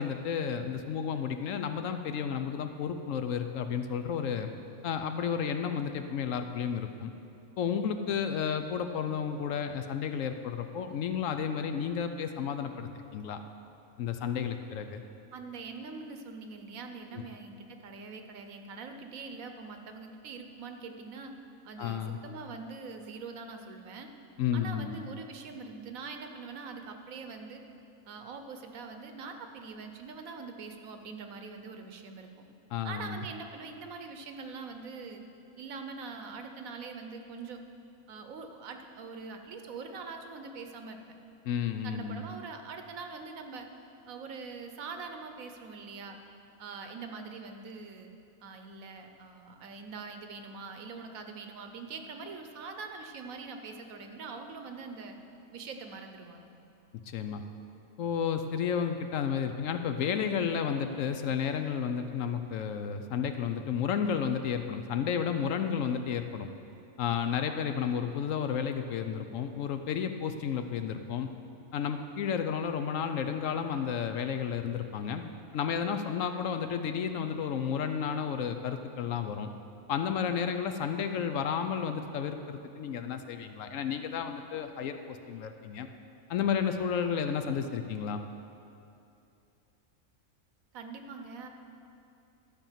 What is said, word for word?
வந்துட்டு இந்த சுமூகமா முடிக்கணும். ஏன்னா நம்ம தான் பெரியவங்க, நமக்கு தான் பொறுப்புணர்வு இருக்கு அப்படின்னு சொல்ற ஒரு அ அப்படி ஒரு எண்ணம் வந்துட்டு எப்பவுமே எல்லாருக்குள்ளயும் இருக்கும். இப்போ உங்களுக்கு அ கூட பொறந்தவங்க கூட சண்டைகள் ஏற்படுறப்போ, நீங்களும் அதே மாரி நீங்க போய் சமாதானப்படுத்திருக்கீங்களா? இந்த சண்டைகளுக்கு பிறகு? அந்த எண்ணம்னு சொன்னீங்க இல்லையா? அந்த எண்ணம் ம். என்கிட்ட கிடையவே கிடையாது. என் கணவர்கிட்டயே இல்ல. அப்ப மத்தவங்க கிட்ட இருக்குமான்னு கேட்டீங்கன்னா, அது ஆ. சுத்தமா வந்து ஜீரோ தான் நான் சொல்வேன். ஆனா வந்து ம். ஒரு விஷயம் இருந்தது. நான் என்ன பண்ணுவேன்னா, அதுக்கு அப்படியே வந்து அ ஆப்போசிட்டா வந்து நான் தான் பெரியவன். சின்னவன் தான் வந்து பேசணும் அப்படின்ற மாரி வந்து ஒரு விஷயம் இருக்கும். ஆ. ஆனா வந்து என்ன பண்ணுவேன், இந்த மாரி விஷயங்கள்லாம் வந்து இல்லாம நான் அடுத்த நாளே வந்து கொஞ்சம் அ ஒ அட் ஒரு அட்லீஸ்ட் ஒரு நாளாச்சும் வந்து பேசாம இருப்பேன். ம். சண்ட ம். போடாம ம். ஒரு அடுத்த நாள் வந்து நம்ப அ ஒரு சாதாரணமா பேசுறோம் இல்லையா? அ இந்த மாதிரி வந்து அ இல்ல அ இந்தா இது வேணுமா? இல்ல உனக்கு அது வேணுமா? அப்படின்னு கேட்கிற மாரி ஒரு சாதாரண விஷயம் மாரி நான் பேச தொடங்கினேன். அவங்களும் வந்து அந்த விஷயத்த மறந்துருவாங்க. நிச்சயமா. இப்போ சிறியவங்க கிட்ட அந்த மாரி இருப்பீங்க. ஆனா இப்ப வேலைகள்ல வந்துட்டு சில நேரங்கள் வந்துட்டு நமக்கு சண்டைகள் வந்துட்டு முரண்கள் வந்துட்டு ஏற்படும். சண்டைய விட முரண்கள் வந்துட்டு ஏற்படும். ஆ நெறைய பேர் இப்ப நம்ம ஒரு புதிதா ஒரு வேலைக்கு போயிருந்திருப்போம். ஒரு பெரிய போஸ்டிங்ல போயிருந்திருப்போம். அ நமக்கு கீழ இருக்கிறவங்கலாம் ரொம்ப நாள் நெடுங்காலம் அந்த வேலைகள்ல இருந்திருப்பாங்க. நம்ம எதனா சொன்னா கூட வந்துட்டு திடீர்னு வந்துட்டு ஒரு முரணான ஒரு கருத்துக்கள்லாம் வரும். அந்த மாரி நேரங்கள்ல சண்டைகள் வராமல் வந்துட்டு தவிர்க்கிறதுக்கு நீங்க எதனா செய்வீங்களா? ஏன்னா நீங்க தான் வந்துட்டு ஹையர் போஸ்டிங்ல இருப்பீங்க. அந்த மாரியான சூழல்கள் எதனா சந்திச்சிருக்கீங்களா? கண்டிப்பாங்க.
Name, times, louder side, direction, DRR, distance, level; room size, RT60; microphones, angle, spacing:
voice 1, 0.0-4.5 4.8-7.1 7.6-13.4 14.0-15.0 17.1-17.2 21.8-22.2 24.4-24.9 32.7-33.2 41.4-42.2 57.1-57.4 58.0-66.5 67.0-71.3 71.7-75.2 75.5-79.5 79.9-85.9 86.3-88.2, left 7 dB, 70° left, 8 dB, 0.9 m, -32 dB
voice 2, 15.3-21.3 21.6-24.1 24.5-27.6 28.1-32.4 32.8-35.2 35.6-37.6 38.1-41.0 41.8-43.7 44.1-46.2 46.6-48.1 48.4-55.2 55.5-56.5 90.7-91.5, right 4 dB, 70° right, 6 dB, 1.2 m, -43 dB
12.0 x 5.3 x 7.3 m, 2.7 s
omnidirectional pair, 1.5 m